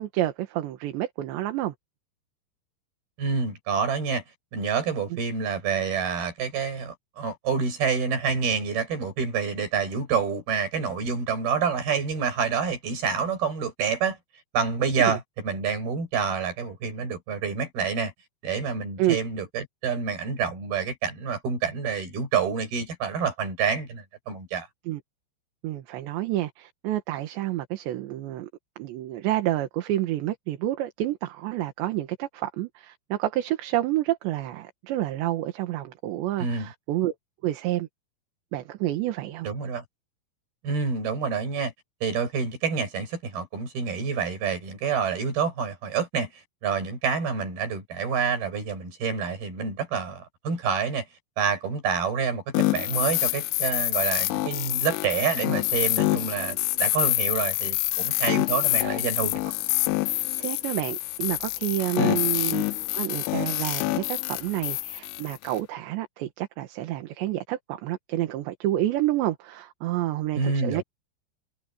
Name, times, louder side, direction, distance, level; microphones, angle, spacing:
voice 1, 0.0-1.8 15.0-15.2 19.0-19.2 24.9-25.0 25.6-28.5 28.8-37.1 37.4-37.9 38.5-39.5 60.4-62.6 62.9-70.8, right 14 dB, 70° right, 3.5 m, -29 dB
voice 2, 3.2-4.2 4.5-14.2 14.5-18.1 18.4-24.7 36.4-36.7 39.4-39.9 40.6-41.7 42.0-46.3 46.6-51.1 51.4-59.4 62.0-62.2 70.4-70.8, right 6 dB, 50° right, 7.6 m, -27 dB
sound 1, 52.5-65.6, left 19 dB, 85° left, 3.2 m, -26 dB
omnidirectional pair, 5.7 m